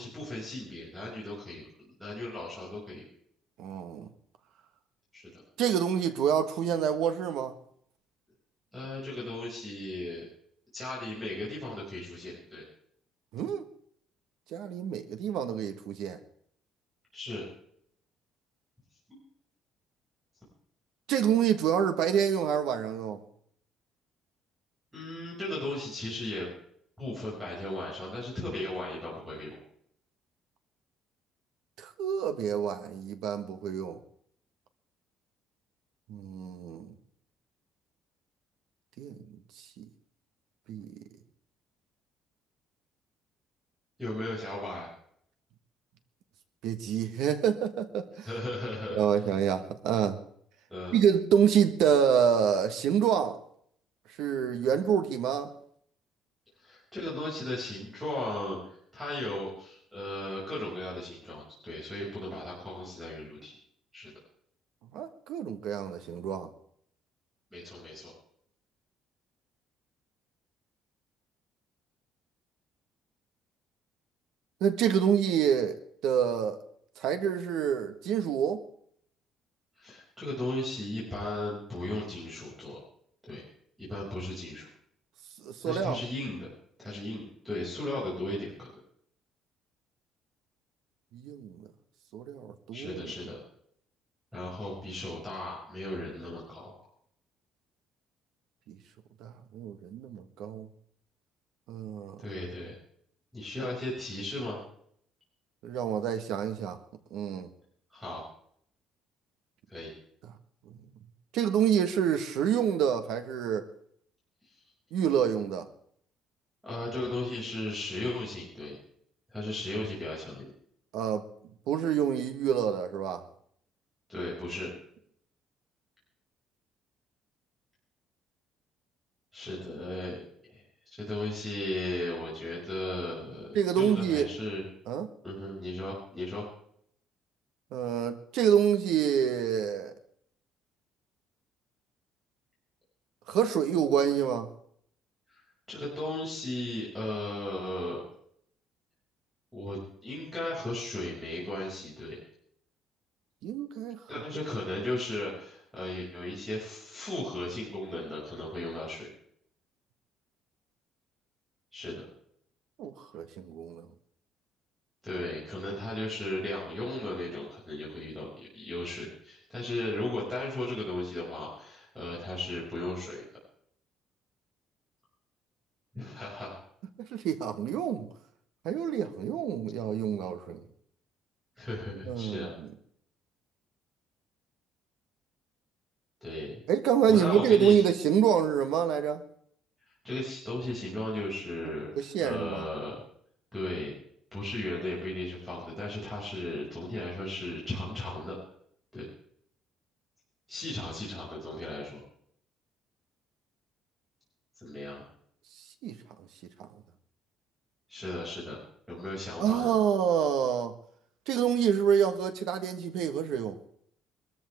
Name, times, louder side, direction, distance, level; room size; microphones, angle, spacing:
voice 1, 0.0-3.1 5.1-5.3 8.7-10.3 10.7-12.6 17.1-17.4 19.1-19.2 24.9-26.5 27.0-29.5 44.0-44.9 48.2-49.0 50.7-51.0 56.6-63.5 63.9-64.1 67.5-68.1 79.8-82.8 83.3-83.5 83.8-84.7 85.6-86.5 86.8-88.7 92.7-93.4 94.3-96.8 102.2-102.7 103.3-104.6 107.9-108.3 109.7-109.9 116.6-118.8 119.3-120.5 124.1-124.7 129.3-130.2 130.4-130.6 130.9-134.6 135.2-136.5 145.3-145.4 145.7-148.0 149.5-152.2 154.1-159.1 161.7-162.0 165.0-173.2 175.9-176.6 181.6-182.5 186.2-186.6 187.1-187.8 190.0-192.9 193.5-193.9 194.3-198.4 198.9-199.0 200.5-202.0 204.6-205.0 207.9-208.6 208.9-209.7, left 1 dB, 5° right, 6.2 m, -36 dB
voice 2, 3.6-4.1 5.6-7.5 13.3-13.6 14.5-16.2 21.1-23.2 31.8-34.0 36.1-36.9 39.0-39.2 39.8-39.9 40.7-41.0 46.6-48.3 48.9-50.2 50.9-53.4 54.2-55.5 64.9-66.5 74.6-75.8 76.0-76.6 77.0-78.6 85.4-86.0 91.1-91.7 92.1-93.1 98.7-98.8 99.2-100.7 101.7-102.2 105.6-106.8 107.1-107.5 111.3-113.7 114.9-115.7 120.9-121.3 121.7-123.2 133.5-134.3 134.9-135.1 137.7-139.9 143.3-144.5 153.4-154.0 162.8-163.9 177.0-178.1 178.6-180.6 182.1-182.7 186.7-189.2 191.6-192.7 205.8-206.3 206.6-206.7 209.4-210.7 211.3-213.6, right 8 dB, 80° right, 1.4 m, -27 dB
22.5 x 14.0 x 3.6 m
cardioid pair, 160°, 0 cm